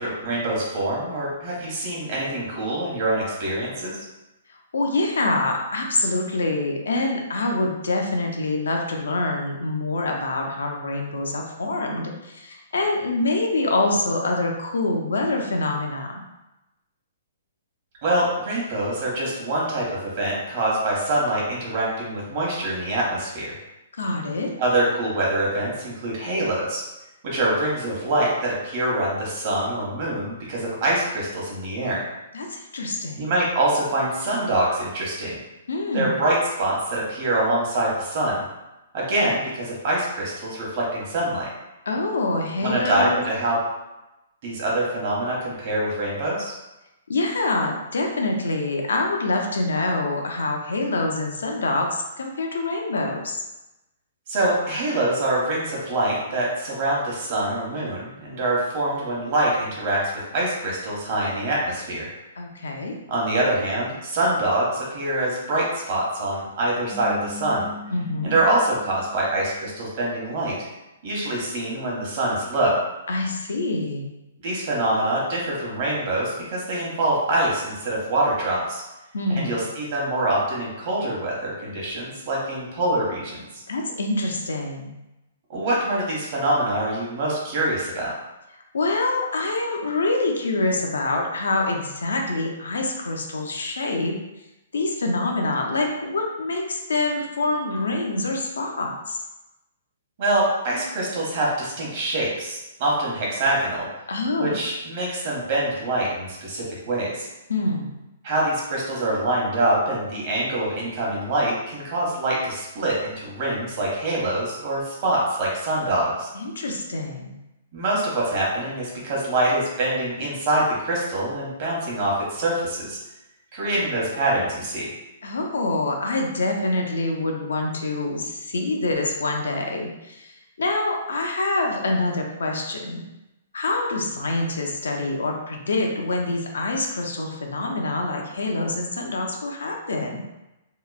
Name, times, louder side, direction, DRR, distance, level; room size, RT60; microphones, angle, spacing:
voice 1, 0.0-4.0 18.0-23.5 24.6-26.8 27.2-32.0 33.2-35.4 35.9-38.4 38.9-41.5 42.6-43.6 44.4-46.5 54.3-62.1 63.1-67.7 68.2-70.7 71.0-72.8 74.4-78.8 79.3-83.4 85.5-88.1 100.2-103.9 104.4-107.3 108.2-116.3 117.7-123.0 123.5-124.9, right 1 dB, 45° right, -4 dB, 0.9 m, -24 dB
voice 2, 4.5-16.2 24.0-24.5 32.3-33.2 35.7-36.1 41.9-43.2 47.1-53.4 62.4-63.0 67.9-68.3 73.1-74.1 79.1-79.6 83.7-84.9 88.7-94.2 94.7-99.2 104.1-104.5 107.5-107.9 116.3-117.4 125.2-133.0 133.5-140.2, left 2 dB, 90° left, 1 dB, 0.4 m, -25 dB
sound 1, 66.8-70.2, left 3 dB, 75° right, 0.9 m, -40 dB
2.8 x 2.0 x 2.3 m, 0.97 s
hypercardioid pair, 150°, 0 cm